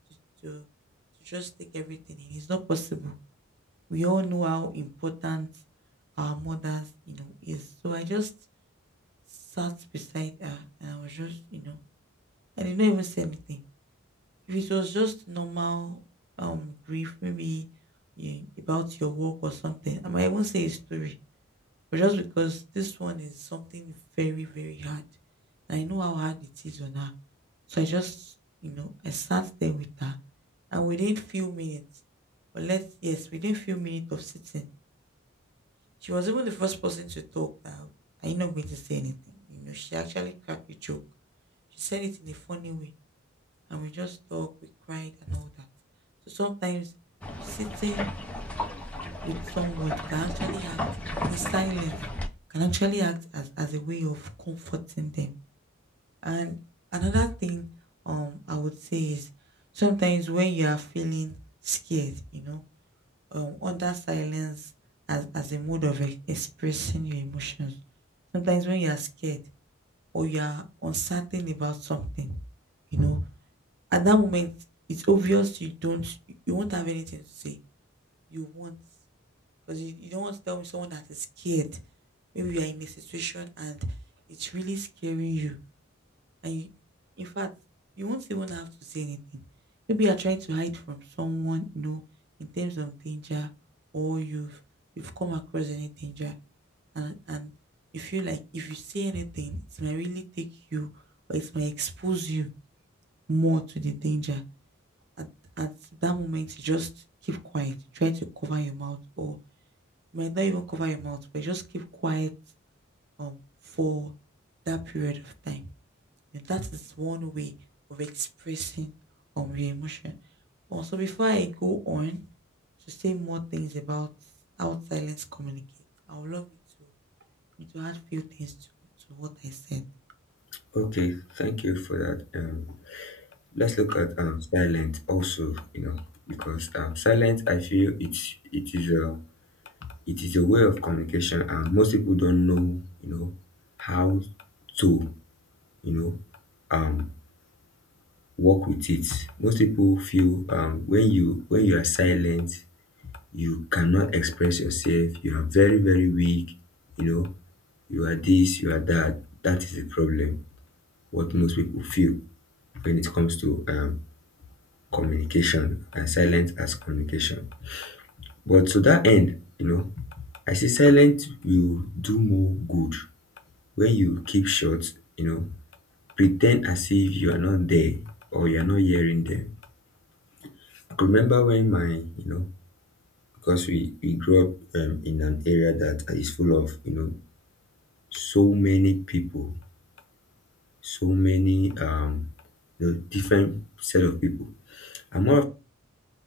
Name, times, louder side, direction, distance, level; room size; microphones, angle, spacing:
voice 1, 1.3-3.1 3.9-5.5 6.2-8.3 9.6-11.8 12.6-13.6 14.5-16.0 16.4-17.6 18.2-21.1 21.9-25.0 25.7-26.4 26.6-27.1 27.7-28.3 28.6-30.1 30.7-31.8 32.5-34.7 36.0-37.9 38.2-39.1 39.5-40.6 40.8-41.0 41.8-42.9 43.7-44.5 44.9-45.5 46.3-46.9 47.4-48.1 49.2-52.0 52.5-55.3 56.2-56.5 56.9-57.7 58.1-59.3 59.8-61.4 61.6-62.6 63.3-64.6 65.1-67.7 68.3-69.4 70.1-72.4 72.9-73.2 73.9-74.5 74.9-76.2 76.5-77.6 78.3-78.7 79.7-81.0 81.4-81.7 82.3-83.8 84.4-85.6 86.4-86.7 87.2-87.5 88.0-89.2 89.9-92.0 92.4-93.5 93.9-94.6 95.0-96.3 96.9-97.5 97.9-100.4 100.7-100.9 101.3-102.5 103.3-104.4 105.2-105.3 105.6-105.7 106.0-106.9 107.2-109.4 110.1-112.3 113.2-113.4 113.8-114.1 114.7-115.6 116.3-117.5 117.9-118.9 119.4-120.1 120.7-122.2 122.9-124.1 124.6-125.6 126.1-126.4 127.7-128.5 129.1-129.8, right 2 dB, 55° right, 0.7 m, -30 dB
sound 1, 47.2-52.3, left 1 dB, 5° left, 0.4 m, -34 dB
voice 2, 130.7-133.2 133.5-136.0 136.3-139.2 140.1-143.3 143.8-144.3 144.7-145.1 145.8-146.2 146.7-147.1 148.4-152.6 153.3-156.5 157.0-157.3 157.9-159.2 159.4-160.4 161.1-162.2 162.8-164.0 164.9-168.0 168.5-169.9 170.5-173.1 173.8-174.9 175.2-175.4 176.2-179.5 181.0-182.4 183.4-187.1 188.1-189.6 190.8-192.2 192.8-195.4, left 2 dB, 60° left, 0.8 m, -23 dB
5.6 x 2.3 x 3.6 m
head